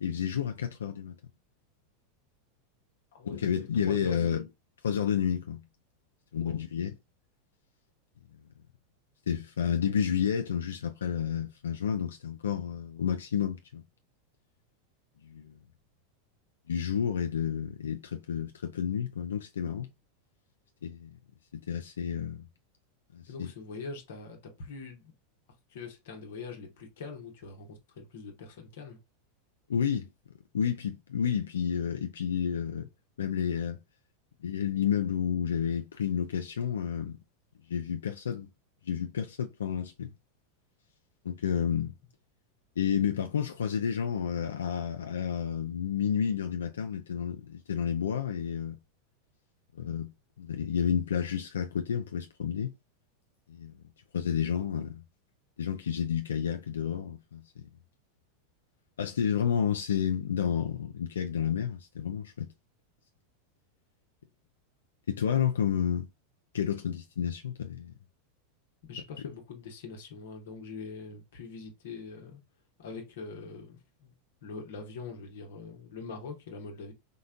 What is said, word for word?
il faisait jour à quatre heures du matin. Ah ouais, donc il y avait, il y avait euh, trois heures de nuit, quoi. C'était au mois de juillet. C'était fin, début juillet, donc juste après la fin juin, donc c'était encore euh, au maximum, tu vois. Du, du jour et, de, et très, peu, très peu de nuit, quoi. Donc c'était marrant. C'était, c'était assez, euh, assez... Donc ce voyage, t'as, t'as plus... Parce que c'était un des voyages les plus calmes où tu as rencontré le plus de personnes calmes. Oui, oui, puis, oui, puis, euh, et puis euh, même les, euh, l'immeuble où j'avais pris une location, euh, j'ai vu personne. J'ai vu personne pendant la semaine. Donc, euh, et, mais par contre, je croisais des gens euh, à, à minuit, une heure du matin. On était dans, était dans les bois et euh, euh, il y avait une plage juste à côté. On pouvait se promener. Et, euh, tu croisais des gens, euh, des gens qui faisaient du kayak dehors. Enfin, c'est... Ah, c'était vraiment, c'est dans une kayak dans la mer. C'était vraiment chouette. Et toi, alors, comme euh, quelle autre destination t'avais? Mais j'ai pas fait beaucoup de destinations, hein, donc j'ai pu visiter euh, avec euh, le, l'avion, je veux dire, euh, le Maroc et la Moldavie.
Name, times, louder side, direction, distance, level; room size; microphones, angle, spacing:
voice 1, 0.0-1.2 3.3-4.4 4.8-5.6 6.3-6.9 9.3-13.8 15.2-15.5 16.7-19.9 20.8-21.2 21.5-22.5 23.1-23.5 29.7-30.1 30.5-32.9 33.2-33.8 34.4-37.2 37.7-38.5 38.8-40.1 41.2-41.9 42.8-48.8 49.7-50.1 50.4-52.7 53.5-53.8 54.1-55.0 55.6-57.6 59.0-62.5 65.1-66.1 66.5-67.9, left 8 dB, 90° left, 0.3 m, -30 dB
voice 2, 3.1-4.4 6.4-6.6 23.3-25.1 25.7-29.0 68.8-72.4 72.8-74.1 74.4-76.9, left 4 dB, 75° left, 0.9 m, -43 dB
3.8 x 2.1 x 2.4 m
hypercardioid pair, 110°, 0 cm